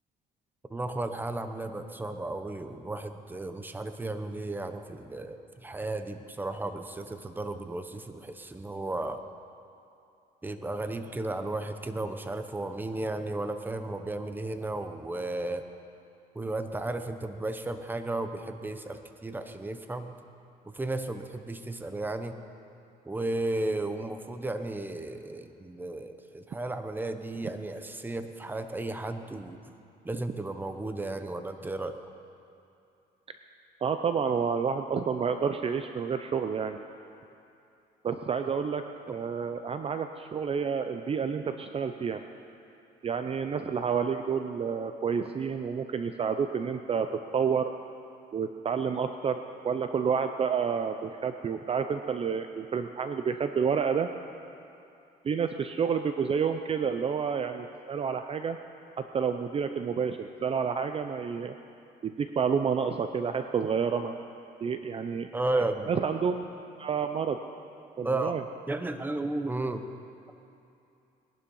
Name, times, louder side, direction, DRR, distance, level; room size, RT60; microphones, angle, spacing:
voice 1, 0.7-9.2 10.4-15.6 16.3-20.2 20.7-22.4 23.1-29.6 30.0-32.0 65.3-65.9 68.0-68.3 68.7-69.8, right 2 dB, 10° right, 8 dB, 1.0 m, -34 dB
voice 2, 33.8-36.8 38.0-42.2 43.0-47.1 47.3-47.7 48.3-54.1 55.2-58.6 59.0-61.5 62.0-64.1 64.6-65.3 65.5-66.4 66.8-67.4 68.0-68.4, right 6 dB, 35° right, 8 dB, 0.6 m, -29 dB
20.5 x 11.5 x 5.6 m, 2.7 s
cardioid pair, 110°, 17 cm